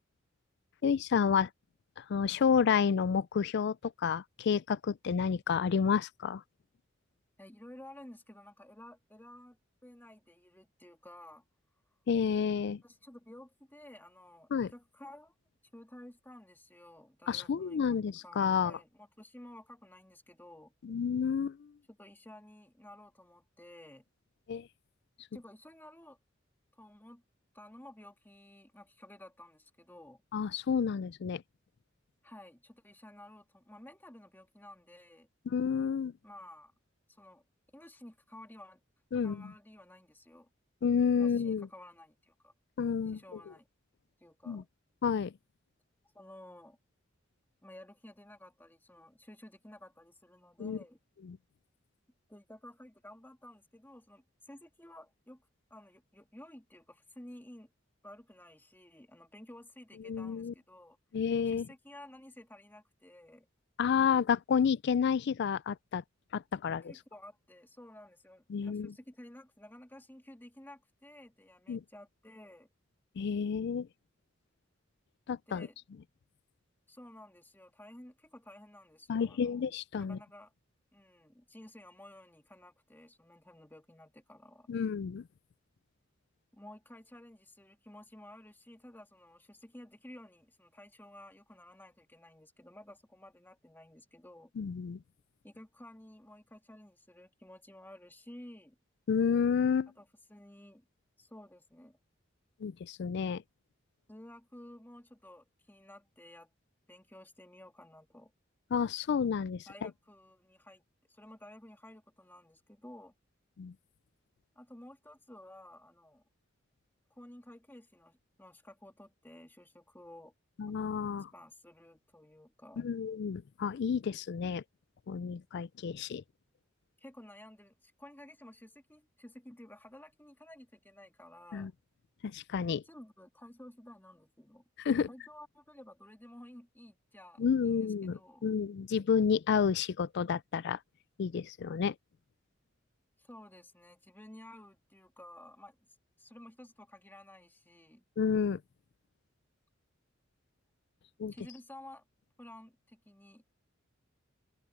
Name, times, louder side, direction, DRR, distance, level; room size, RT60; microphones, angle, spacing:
voice 1, 0.8-1.5 2.0-6.4 12.1-12.8 14.5-14.7 17.3-18.8 20.8-21.7 24.5-24.7 30.3-31.4 35.5-36.1 39.1-39.4 40.8-41.7 42.8-43.4 44.5-44.6 45.0-45.3 50.6-50.8 51.2-51.4 60.1-60.5 61.1-61.7 63.8-66.0 66.3-66.9 68.5-68.9 71.7-71.8 73.2-73.9 75.3-75.7 79.1-80.2 84.7-85.2 94.6-95.0 99.1-99.9 102.6-103.4 108.7-109.9 113.6-113.7 120.6-121.3 122.8-124.6 125.1-126.2 131.5-131.7 132.2-132.8 134.9-135.1 137.4-140.8 141.2-141.9 148.2-148.6 151.2-151.3, left 6 dB, 60° left, 0.4 m, -30 dB
voice 2, 7.4-11.4 12.8-15.3 15.7-20.7 21.9-24.1 25.3-26.2 26.7-27.2 27.5-30.2 32.2-35.3 36.2-36.7 37.1-37.4 37.7-38.8 39.2-40.5 41.1-42.5 43.1-43.7 44.2-44.7 46.1-46.8 47.6-51.0 52.3-57.7 58.0-61.0 61.4-63.5 66.8-72.7 75.5-75.8 76.9-79.6 80.0-80.5 80.9-84.7 86.5-94.5 95.4-98.8 100.0-100.9 101.2-102.0 104.1-106.5 106.9-108.3 109.7-113.1 114.6-116.2 117.1-120.3 121.3-122.8 127.0-131.7 132.8-138.5 143.2-145.9 146.2-148.1 151.3-152.0 152.4-153.4, left 1 dB, 10° left, 2.6 m, -53 dB
open air
head